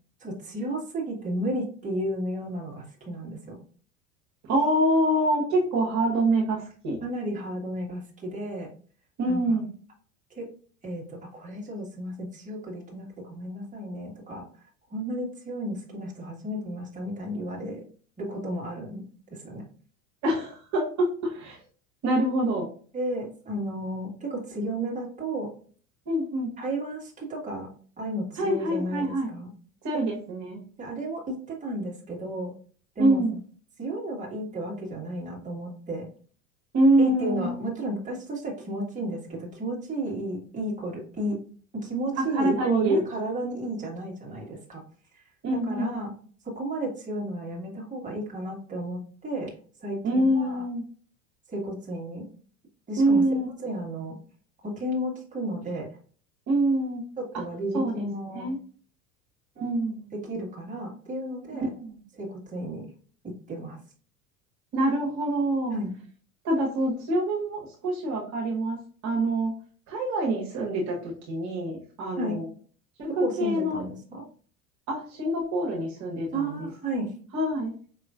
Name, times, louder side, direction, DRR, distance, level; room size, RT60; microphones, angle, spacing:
voice 1, 0.2-3.6 7.0-8.7 9.2-9.6 10.3-10.5 10.8-14.4 14.9-17.8 18.2-19.0 19.3-19.6 22.9-25.5 26.6-27.7 28.0-29.5 30.8-32.5 32.9-33.4 33.8-36.1 37.0-41.4 41.7-44.8 45.5-46.1 46.4-49.5 49.8-50.6 51.5-52.3 52.9-53.2 53.6-54.1 54.6-55.9 57.2-58.5 60.1-61.7 62.1-62.9 63.5-63.8 65.7-65.9 72.2-72.4 73.2-74.2 76.3-77.1, right 1 dB, 20° right, -3 dB, 1.7 m, -33 dB
voice 2, 4.4-7.0 9.2-9.7 20.2-21.6 22.0-22.7 26.1-26.5 28.4-29.3 29.8-30.6 33.0-33.4 36.7-37.5 42.2-43.0 45.4-45.9 50.0-50.8 53.0-53.5 56.5-57.0 57.7-58.0 58.3-58.6 59.6-60.1 61.5-62.0 64.7-65.7 66.4-68.8 69.0-69.5 69.9-72.5 73.0-73.8 74.9-76.7 77.3-77.7, right 1 dB, 45° right, -2 dB, 1.4 m, -25 dB
5.2 x 3.0 x 2.4 m, 0.43 s
hypercardioid pair, 80°, 40 cm